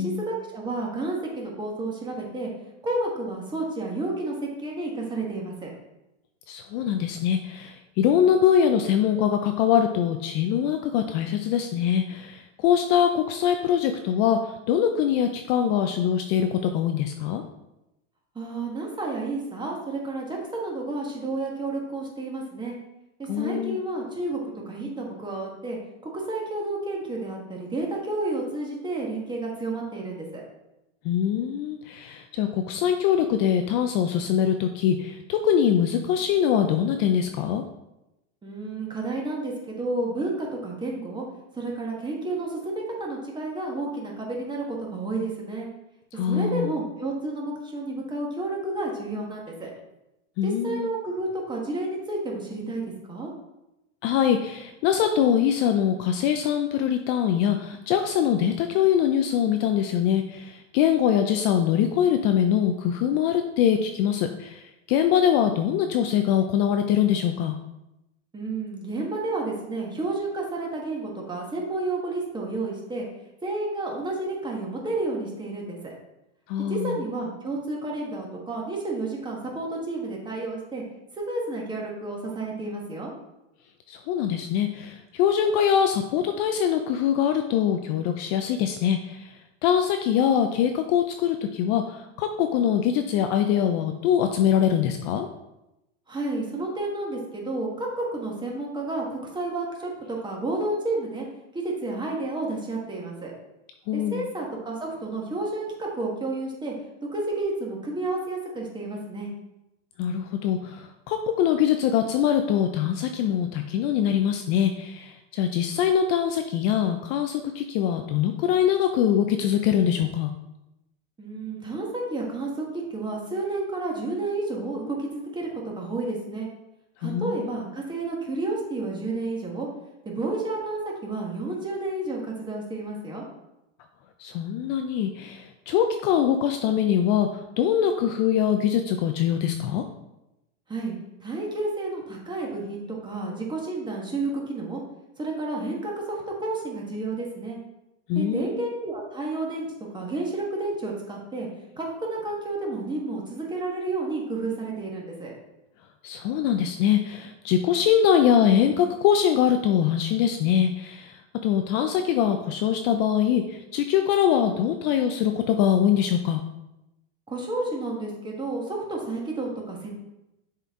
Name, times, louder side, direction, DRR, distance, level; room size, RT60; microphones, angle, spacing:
voice 1, 0.0-2.5 2.8-5.7 18.3-22.8 23.2-24.4 24.7-30.4 38.4-41.2 41.5-45.7 46.2-49.7 50.4-52.8 53.1-53.3 68.3-73.1 73.4-75.9 76.7-80.8 81.1-83.1 96.1-101.3 101.5-103.3 103.9-106.7 107.1-109.3 121.2-126.5 127.0-129.7 130.0-133.2 140.7-140.9 141.2-144.8 145.2-147.6 148.1-149.7 149.9-151.5 151.8-155.3 167.3-169.9, right 2 dB, 10° right, -1 dB, 1.4 m, -31 dB
voice 2, 6.5-17.4 23.3-23.8 31.0-37.6 46.1-46.7 50.4-50.9 54.0-67.6 76.5-77.0 83.9-95.3 103.9-104.3 110.0-120.3 127.0-127.5 134.2-139.8 148.1-148.7 156.0-166.4, left 9 dB, 40° left, 6 dB, 0.5 m, -23 dB
6.8 x 4.4 x 3.6 m, 0.92 s
supercardioid pair, 135°, 38 cm